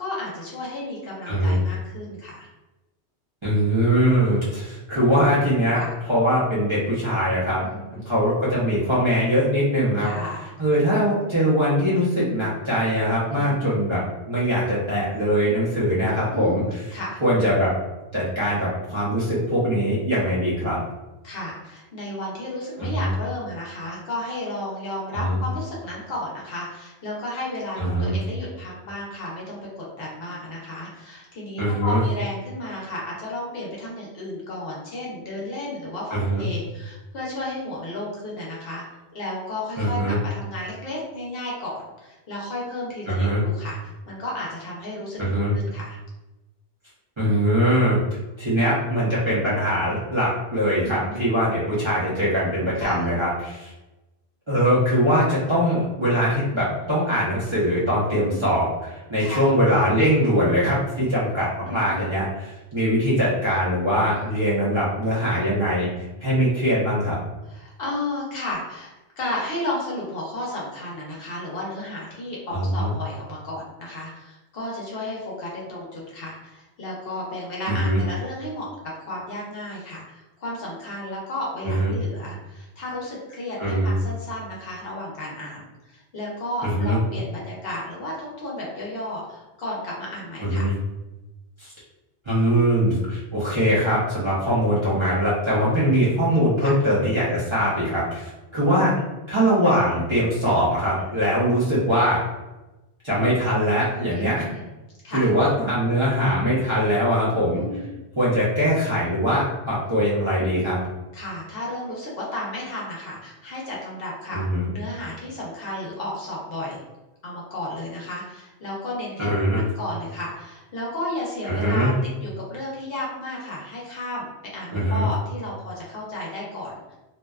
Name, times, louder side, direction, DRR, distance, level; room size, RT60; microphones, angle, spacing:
voice 1, 0.0-2.5 5.7-5.9 7.6-8.0 10.0-10.5 13.3-13.7 16.3-17.2 21.2-38.9 39.1-45.3 45.5-46.0 50.8-51.2 52.8-53.1 58.1-58.5 59.2-59.5 61.7-62.0 67.5-78.7 79.0-90.7 96.6-96.7 101.0-101.2 104.1-104.6 105.0-105.3 107.4-107.9 111.1-116.8 117.2-127.0, left 1 dB, 60° left, -4 dB, 0.8 m, -33 dB
voice 2, 1.3-1.6 3.4-5.8 6.1-7.6 8.1-10.1 10.6-17.7 18.1-20.8 22.8-23.1 25.1-25.4 27.8-28.2 31.6-32.0 36.1-36.5 39.8-40.2 43.1-43.4 45.2-45.5 47.2-48.0 48.4-53.7 54.5-65.9 66.2-67.2 72.5-72.9 77.7-78.0 81.6-81.9 83.6-83.9 86.6-87.0 90.4-90.7 91.6-91.7 92.3-98.9 99.3-102.2 103.0-104.4 105.1-107.6 108.2-110.8 114.3-114.7 119.2-119.6 121.5-121.9 124.7-125.1, equal, 30° right, -10 dB, 0.6 m, -22 dB
2.6 x 2.2 x 2.2 m, 1.0 s
omnidirectional pair, 1.2 m